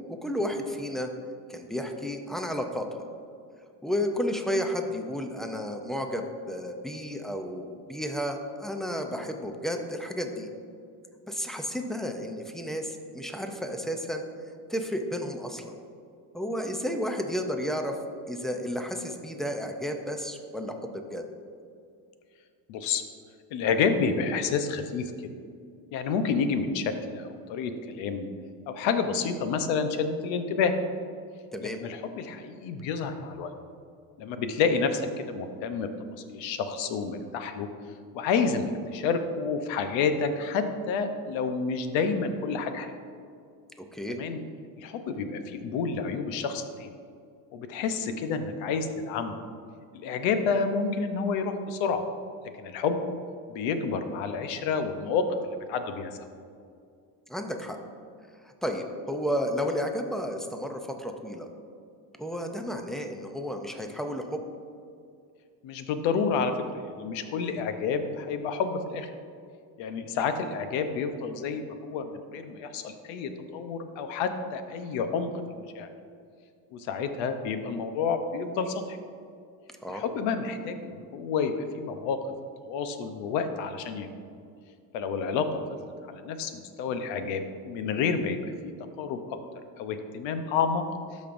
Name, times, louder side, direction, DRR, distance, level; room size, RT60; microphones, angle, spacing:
voice 1, 0.1-1.1 1.5-3.1 3.8-10.5 11.3-14.2 14.7-15.7 16.3-18.0 18.3-21.3 31.5-31.8 43.8-44.2 57.3-57.8 58.4-61.5 62.2-64.4 79.8-80.0, equal, ahead, 4 dB, 0.4 m, -32 dB
voice 2, 22.7-23.0 23.5-25.3 25.9-28.3 28.7-30.7 31.6-33.5 34.2-35.9 36.3-37.7 38.1-42.9 44.1-44.4 44.8-46.9 47.5-49.3 49.9-52.0 52.6-53.0 53.5-55.2 55.7-56.3 65.6-66.5 66.9-69.1 69.8-75.9 76.7-79.0 79.9-82.2 82.6-84.1 84.9-85.5 85.8-88.5 89.0-89.4 89.8-90.8, left 5 dB, 80° left, 8 dB, 0.8 m, -29 dB
13.0 x 5.2 x 2.5 m, 2.3 s
cardioid pair, 125°, 45 cm